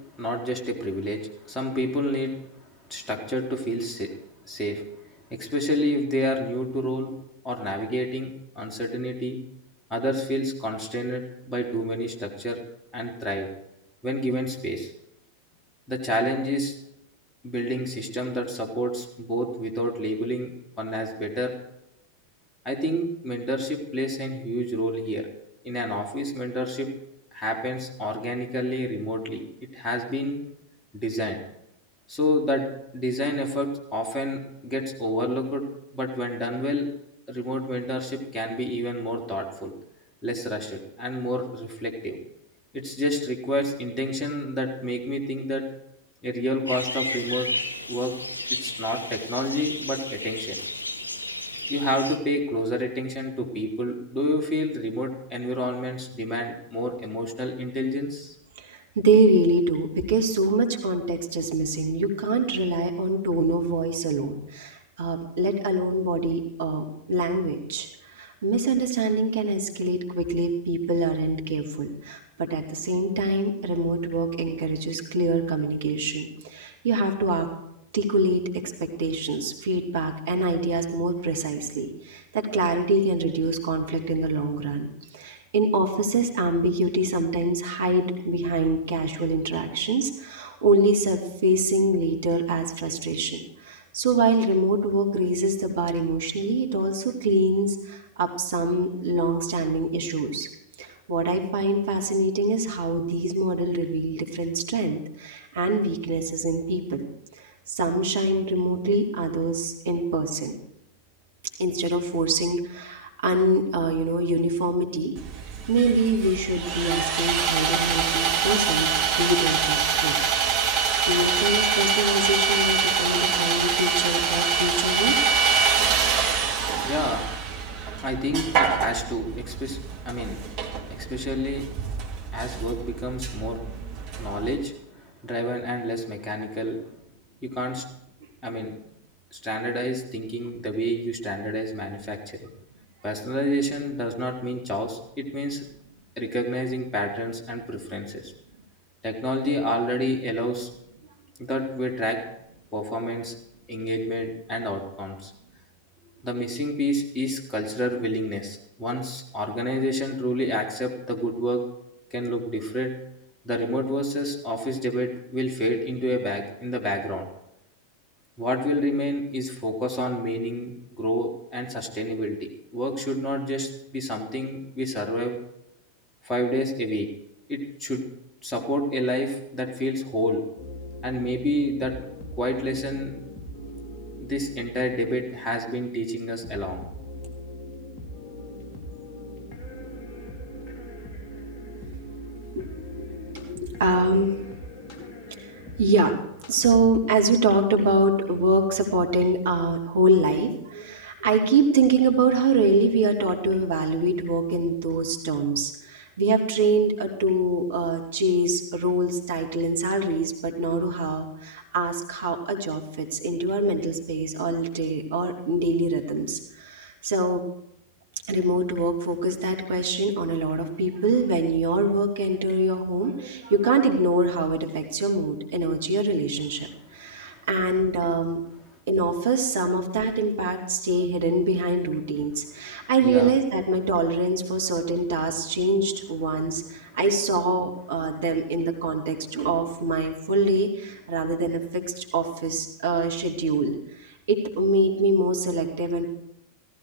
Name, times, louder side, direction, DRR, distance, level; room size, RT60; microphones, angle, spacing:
voice 1, 0.2-2.3 2.9-4.1 4.5-4.8 5.3-7.1 7.4-9.4 9.9-12.6 12.9-13.5 14.0-14.9 15.9-16.7 17.4-20.5 20.8-21.5 22.6-25.3 25.6-26.9 27.3-29.4 29.7-30.4 30.9-31.4 32.1-32.7 32.9-35.7 35.9-36.9 37.3-39.7 40.2-42.2 42.7-45.6 46.2-47.5 47.9-48.1 48.6-50.6 51.7-58.3 126.8-127.3 128.0-129.8 130.1-130.4 130.9-131.7 132.3-133.6 134.2-134.7 135.2-136.8 137.4-137.8 138.4-138.7 139.3-142.5 143.0-145.6 146.2-148.3 149.0-150.7 151.4-152.2 152.7-153.3 153.7-155.3 156.2-161.6 162.1-162.9 163.4-167.3 168.4-175.4 176.2-177.1 177.5-178.0 178.4-180.4 181.0-181.9 182.4-183.1 184.2-186.8 233.0-233.3, equal, 10° left, -1 dB, 4.2 m, -28 dB
sound 1, 46.7-52.2, left 1 dB, 80° left, 1.5 m, -32 dB
voice 2, 58.6-77.5 77.9-78.4 79.0-100.5 100.8-107.1 107.3-110.5 111.6-115.1 115.7-118.9 119.2-120.1 120.6-125.4 191.8-192.0 192.6-192.7 192.9-193.1 193.3-194.3 195.0-195.1 195.4-196.1 196.5-217.4 218.3-228.4 228.9-246.0, right 2 dB, 60° right, 2 dB, 2.5 m, -24 dB
Sawing, 115.2-134.6, right 6 dB, 40° right, 2.7 m, -25 dB
sound 2, 180.6-197.3, left 1 dB, 35° left, 4.7 m, -40 dB
17.5 x 15.0 x 4.9 m, 0.80 s
figure-of-eight pair, 90°, 0 cm